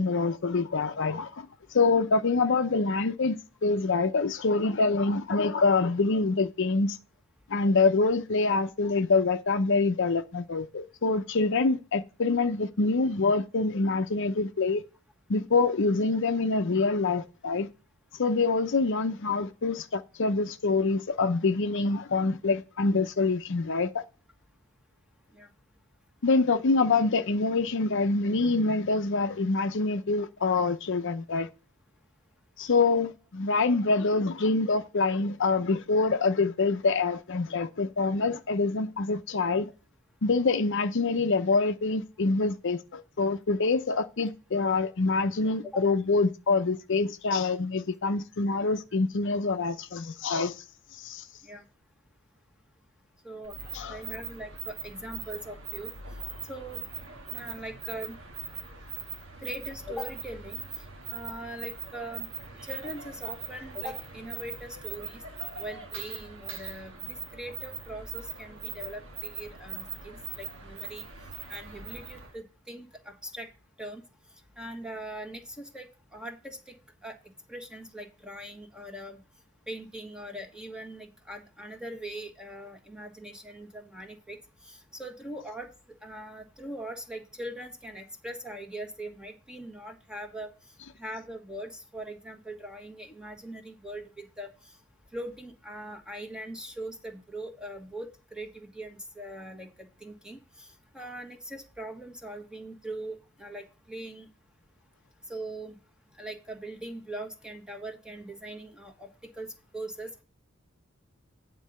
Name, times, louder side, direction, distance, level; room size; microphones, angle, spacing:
voice 1, 0.0-1.5 1.7-7.0 7.5-14.8 15.3-17.7 18.2-24.0 26.2-31.5 32.6-39.7 40.2-50.6 51.0-51.2 53.7-54.0, left 3 dB, 65° left, 0.7 m, -26 dB
voice 2, 53.2-53.6 53.9-55.9 56.5-56.8 57.3-58.2 59.4-60.6 61.1-62.3 62.6-65.2 65.6-71.1 71.5-73.5 73.8-74.0 74.6-76.7 77.0-77.2 77.5-79.2 79.7-84.4 84.6-85.7 86.0-90.5 91.0-94.5 95.1-104.3 105.3-105.7 106.2-110.2, right 1 dB, 5° right, 1.4 m, -41 dB
sound 1, 53.4-72.4, right 6 dB, 65° right, 1.5 m, -41 dB
9.4 x 3.9 x 6.5 m
head